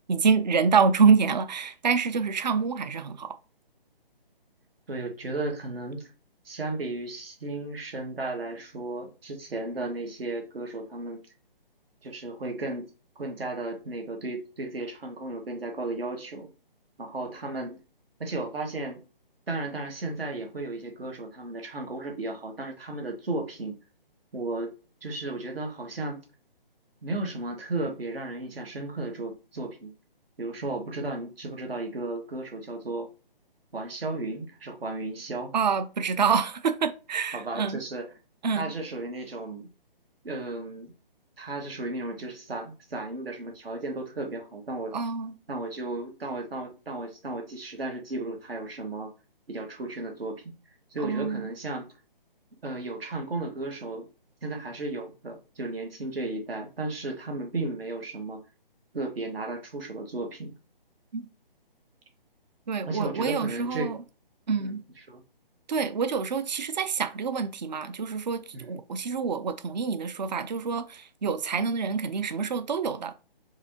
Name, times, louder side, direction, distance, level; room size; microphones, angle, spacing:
voice 1, 0.1-3.3 35.5-37.8 38.4-38.7 44.9-45.3 51.0-51.5 61.1-61.3 62.7-64.0 64.5-64.8 65.7-73.1, right 5 dB, 50° right, 0.6 m, -26 dB
voice 2, 4.9-6.1 6.4-11.2 12.0-12.8 13.1-16.5 17.0-17.8 18.2-19.0 19.5-23.7 24.3-24.7 25.0-26.2 27.0-29.9 30.4-33.1 33.7-35.5 37.3-38.0 38.6-39.7 40.2-40.9 41.4-44.9 45.5-49.1 49.5-50.5 50.9-51.8 52.6-54.1 54.4-58.4 58.9-60.5 62.9-63.9 64.6-64.7 65.1-65.2 68.5-68.7, right 2 dB, 75° right, 1.7 m, -34 dB
4.8 x 3.4 x 2.9 m
figure-of-eight pair, 150°, 29 cm